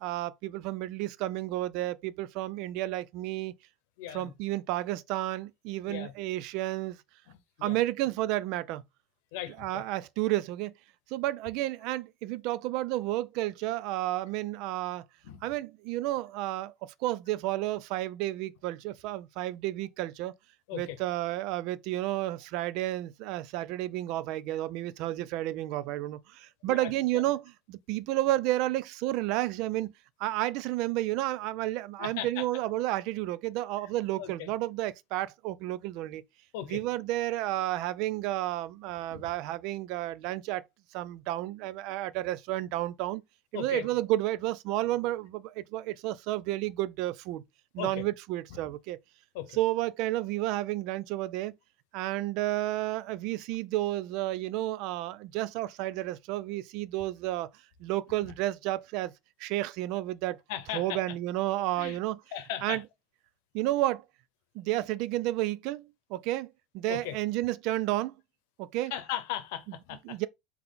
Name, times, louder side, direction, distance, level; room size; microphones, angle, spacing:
voice 1, 0.0-3.5 4.1-7.0 7.6-8.8 9.6-10.7 11.1-15.0 15.4-20.3 20.7-27.4 27.7-29.9 30.2-36.2 36.7-40.6 40.9-43.2 43.5-47.4 47.7-49.0 49.5-51.5 51.9-57.5 57.8-59.1 59.4-60.4 60.7-62.2 62.6-62.8 63.5-64.0 64.5-68.2 68.6-68.9 70.1-70.3, right 16 dB, 65° right, 0.3 m, -31 dB
voice 2, 4.0-4.3 5.9-6.1 7.3-7.8 9.3-9.8 15.2-15.4 20.7-21.0 26.7-27.2 32.0-32.5 33.8-33.9 34.2-34.5 36.5-36.8 39.1-39.3 43.5-43.9 47.8-48.0 49.3-49.6 58.2-58.3 60.5-61.0 61.8-62.0 62.3-62.8 66.9-67.2 68.9-70.2, left 11 dB, 80° left, 0.8 m, -38 dB
3.8 x 2.9 x 3.7 m
cardioid pair, 145°, 0 cm